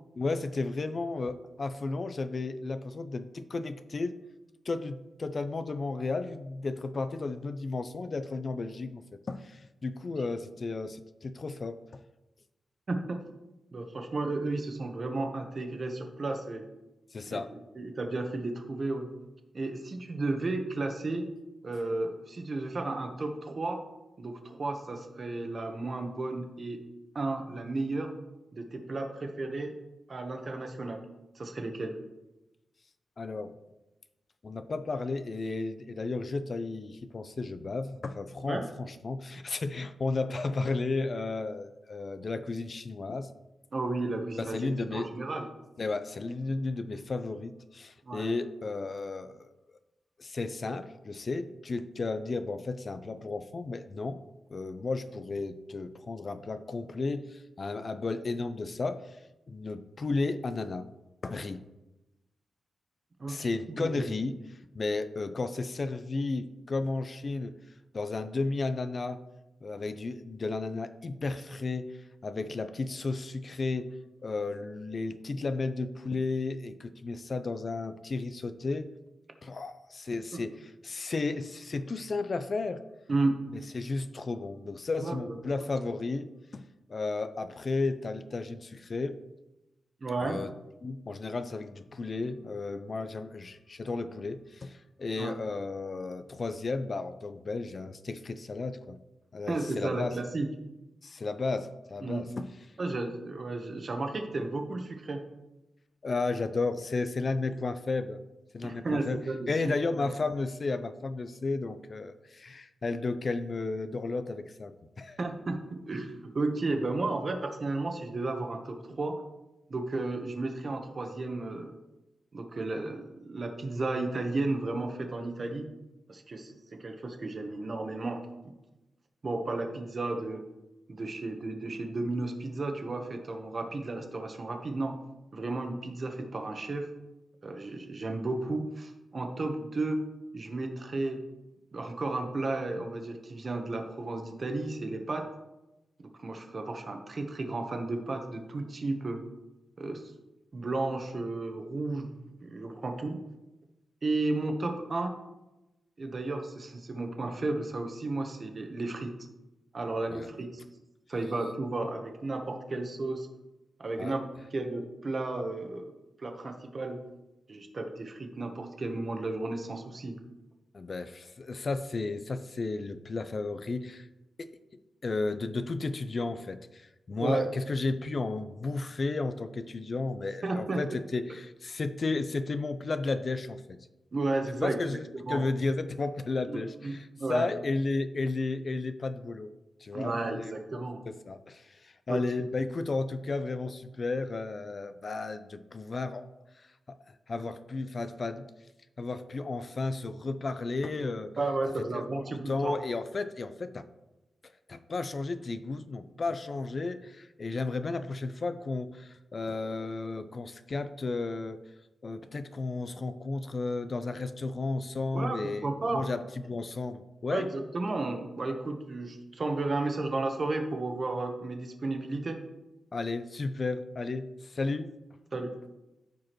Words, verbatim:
Ouais, c'était vraiment euh, affolant. J'avais l'impression d'être déconnecté to- totalement de Montréal, d'être parti dans une autre dimension et d'être venu en Belgique, en fait. Du coup, euh, c'était euh, c'était trop fort. Bah, franchement, eux, eux, ils se sont vraiment intégrés sur place C'est et ça. et tu as bien fait de les trouver. Ouais. Et si tu devais classer, euh, si tu devais faire un, un top trois, donc trois ça serait la moins bonne et un la meilleure de tes plats préférés à l'international, ça serait lesquels? Alors, on n'a pas parlé, et, et d'ailleurs, juste à y, y penser, je bave. Enfin, fran- Ouais. franchement, on n'a pas parlé euh, euh, de la cuisine chinoise. Oh oui, la Bah, cuisine c'est l'une de asiatique en mes, général. eh ouais, c'est l'une l'une de mes favorites. Ouais. Et euh, c'est simple, je sais. Tu, tu vas me dire, bon, en fait, c'est un plat pour enfants, mais non. Euh, moi, je pourrais te prendre un plat complet, un, un bol énorme de ça. Une poulet ananas, riz. Ok. C'est une connerie, mais euh, quand c'est servi comme en Chine, dans un demi-ananas, euh, avec du, de l'ananas hyper frais, avec la petite sauce sucrée, euh, les petites lamelles de poulet, et que tu mets ça dans un petit riz sauté, pouah, c'est, c'est, c'est, c'est tout simple à faire, mais Hmm. c'est juste trop bon. Donc ça, c'est mon plat favori. Euh, après, tu as le tagine sucré. Euh, Ouais. En général, c'est avec du poulet. Euh, moi, j'aime- j'adore le poulet. Et Ouais. euh, troisième, bah, en tant que Belge, un steak frites salade, quoi. Euh, C'est C'est la ça la base. classique. C'est la base. C'est la base. Hmm. Ah, j'ai ouais, j'ai- j'ai remarqué que tu aimes beaucoup le sucré. Ah, j'adore. C'est c'est l'un de mes points faibles. C'est l'un de mes points faibles. C'est ça, le Et sucre. d'ailleurs, ma femme le sait. Hein, ma femme le sait. Donc, euh, elle, donc, elle me dorlote avec ça, quoi. Ok, ben moi, en vrai, personnellement, si je devais avoir un top trois, donc euh, je mettrais en troisième euh, donc, euh, la, la pizza italienne vraiment faite en Italie, parce que c'est c'est quelque chose que j'aime énormément. qui- qui- Bon, pas la pizza de, de chez, de, de chez Domino's Pizza, tu vois, faite en rapide, la restauration rapide, non. Vraiment une pizza faite par un chef, euh, j- j'aime beaucoup. En top deux, je mettrais encore un plat, on va dire, qui vient de la Provence d'Italie, c'est les pâtes. Donc moi, je faut savoir, je suis un très très grand fan de pâtes de tout type, euh, euh, blanche, euh, rouge, je prends tout. Et mon top un, et d'ailleurs c'est c'est- c'est mon point faible, ça aussi, moi, c'est les, les frites. Alors là, les Ouais. frites, ça y va, tout va avec n'importe quelle sauce, avec Ouais. n'importe quel plat, euh, plat principal. Je je tape des frites n'importe quel moment de la journée sans souci. Ah ben, ça, c'est ça, c'est le plat favori et- euh, de, de tout étudiant, en fait. Moi, Ouais. qu'est-ce que j'ai pu en bouffer en tant qu'étudiant? Mais en fait, c'était, c'était, c'était mon plat de la dèche, en fait. Ouais, c'est Tu vois ça, ce que je, que je veux exactement. dire? C'était mon plat de la dèche. Ouais, Ça et les, et les, et les pâtes bolo, tu vois? ouais, Et exactement. c'était ça. Allez, Ok. bah écoute, en tout cas, vraiment super euh, bah, de pouvoir avoir pu, enfin, enfin, avoir pu enfin se reparler. Euh, Ah ouais, ça ça faisait un faisait bon petit bout de longtemps. temps. Et en fait, et en fait, t'as t'as pas changé, tes goûts n'ont pas changé. Et j'aimerais bien la prochaine fois qu'on euh, qu'on se capte. Euh, euh, peut-être qu'on se rencontre euh, dans un restaurant Ouais, ensemble et pourquoi on mange un pas? petit bout ensemble. Ouais, Ouais? exactement. Bah écoute, je t'enverrai un message dans la soirée pour revoir euh, mes disponibilités. Allez, super. Allez, salut. Salut.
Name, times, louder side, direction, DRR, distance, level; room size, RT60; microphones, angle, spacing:
voice 1, 0.2-4.2 4.7-12.0 17.1-17.5 33.2-33.5 34.4-43.3 44.4-45.1 45.8-49.5 50.2-54.2 54.5-59.2 59.5-60.9 61.2-61.6 63.3-64.4 64.7-67.6 67.9-69.2 69.6-73.9 74.2-78.9 79.4-82.8 83.5-86.6 86.9-89.2 90.2-90.5 90.8-99.0 99.3-100.2 101.0-102.5 106.0-108.2 108.5-115.2 160.1-160.3 164.0-164.2 170.7-174.1 174.4-174.6 175.0-183.8 184.6-189.5 189.8-196.2 196.6-196.7 197.3-198.5 199.0-201.4 201.9-203.9 204.7-211.7 212.0-217.5 222.9-224.9, left 3 dB, 40° left, 11 dB, 0.4 m, -33 dB
voice 2, 12.9-13.2 13.7-16.6 17.3-19.1 19.5-21.3 21.6-23.8 24.2-26.8 27.1-28.1 28.5-29.7 30.1-31.0 31.3-32.0 38.4-38.7 43.7-45.5 48.1-48.3 63.2-64.1 80.3-80.4 83.1-83.3 85.0-85.4 90.0-90.4 95.2-95.4 99.5-100.5 102.0-102.2 102.8-105.2 108.6-110.1 115.2-119.2 119.7-121.7 122.3-125.7 126.1-128.2 129.2-130.4 130.9-135.0 135.3-136.9 137.4-140.1 140.3-141.2 141.7-145.3 146.0-149.2 149.8-150.0 150.5-153.2 154.0-155.1 156.0-159.1 159.7-160.6 161.1-163.3 163.8-164.2 164.5-165.9 166.2-167.0 167.5-170.2 177.1-177.5 180.4-180.8 184.1-185.0 185.3-185.5 186.5-187.5 189.9-191.0 192.1-192.2 201.4-202.8 215.1-216.0 217.3-222.4 225.3-225.5, right 2 dB, 40° right, 5 dB, 1.0 m, -33 dB
14.0 x 4.9 x 3.1 m, 1.0 s
wide cardioid pair, 115°, 0 cm